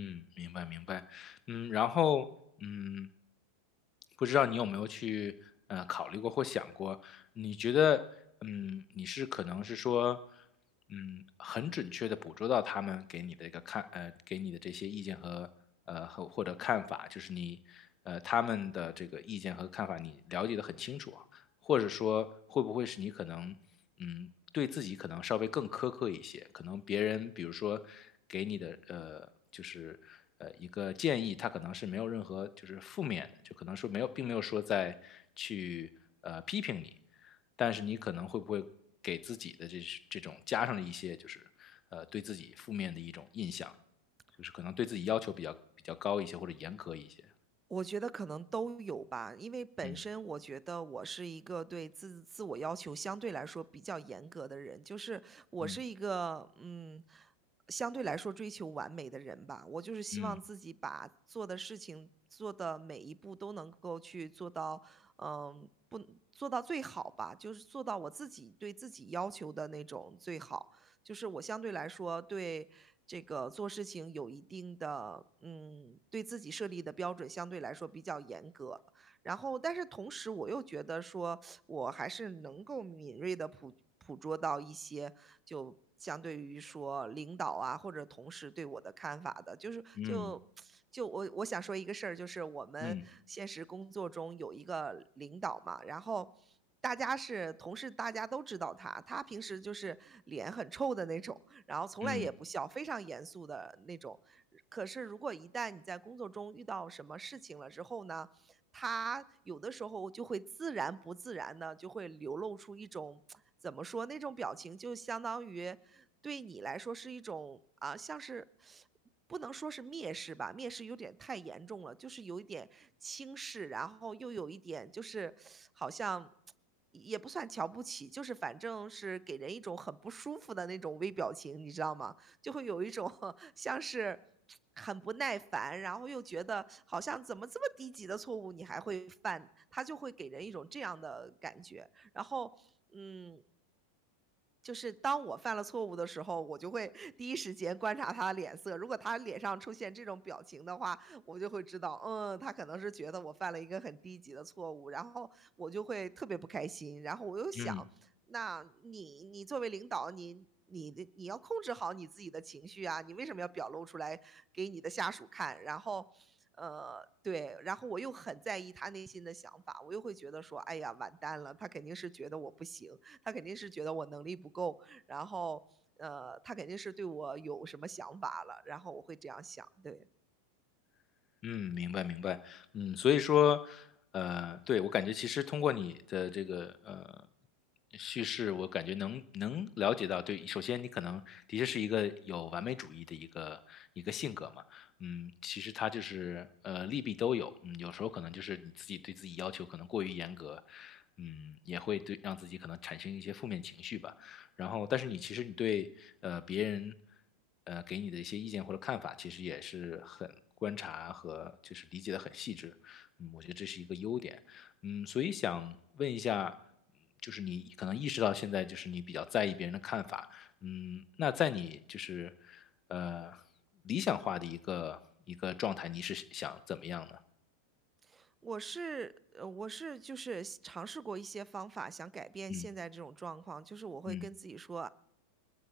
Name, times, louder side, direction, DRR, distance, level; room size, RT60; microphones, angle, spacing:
voice 1, 0.0-2.2 2.6-3.1 4.2-10.4 10.9-15.5 15.9-23.6 24.0-24.3 24.5-29.3 29.5-35.9 36.2-36.9 37.2-38.6 39.0-43.7 44.4-45.5 45.8-47.2 49.8-50.0 55.6-55.8 60.1-60.4 90.0-90.3 92.8-93.0 102.0-102.3 157.5-157.8 181.4-187.1 187.9-206.9 207.7-210.3 210.6-216.5 217.2-223.4 223.8-225.0 225.3-227.2 232.5-232.7 234.1-234.3, left 9 dB, 30° left, 14 dB, 0.8 m, -36 dB
voice 2, 47.7-57.3 57.7-83.7 84.0-85.7 86.0-96.3 96.8-108.3 108.7-118.8 119.3-126.3 126.9-134.2 134.5-143.4 144.6-157.9 158.3-166.3 166.6-175.6 176.0-180.1 228.1-234.9, right 5 dB, 15° right, 19 dB, 0.7 m, -41 dB
28.5 x 20.5 x 2.5 m, 0.75 s
figure-of-eight pair, 90°, 0 cm